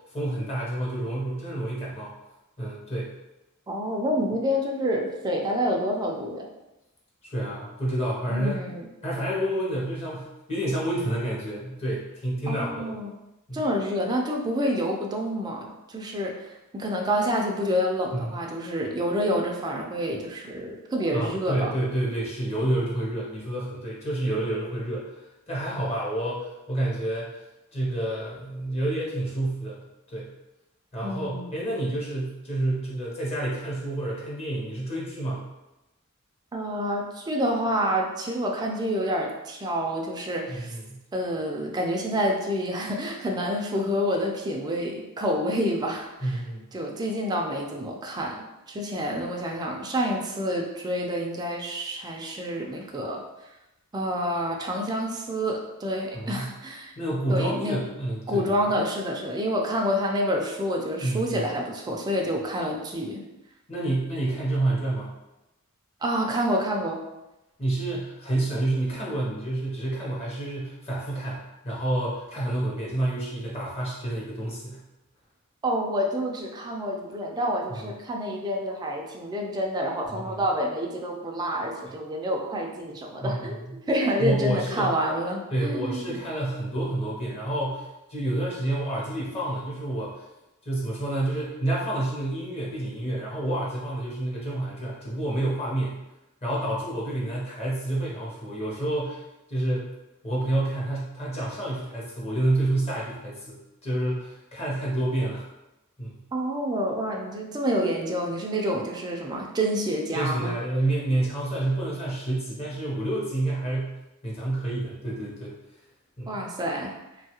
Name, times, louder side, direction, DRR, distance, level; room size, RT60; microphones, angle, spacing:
voice 1, 0.1-2.1 2.6-3.1 7.2-8.6 9.0-12.9 13.5-13.6 18.1-18.4 21.1-25.1 25.5-27.4 27.7-29.8 30.1-30.3 30.9-35.5 40.5-41.0 46.2-46.7 56.1-56.5 57.0-58.5 61.0-61.4 63.7-65.1 67.6-74.8 77.8-77.9 80.1-80.3 81.8-81.9 83.2-83.5 84.2-84.9 85.5-90.2 90.6-96.0 96.4-99.2 99.5-99.9 100.2-105.4 106.0-106.1 110.1-114.0 114.2-115.5 116.2-116.4, right 1 dB, 30° left, -5 dB, 0.7 m, -29 dB
voice 2, 3.7-6.5 8.3-8.9 12.5-13.1 13.5-21.8 31.0-31.7 36.5-40.8 41.1-46.4 46.7-53.2 53.9-56.9 57.3-57.8 58.3-63.2 66.0-67.0 75.6-83.6 83.9-86.2 106.3-110.6 116.3-116.9, equal, 20° right, 0 dB, 0.3 m, -28 dB
3.1 x 2.3 x 2.8 m, 0.96 s
head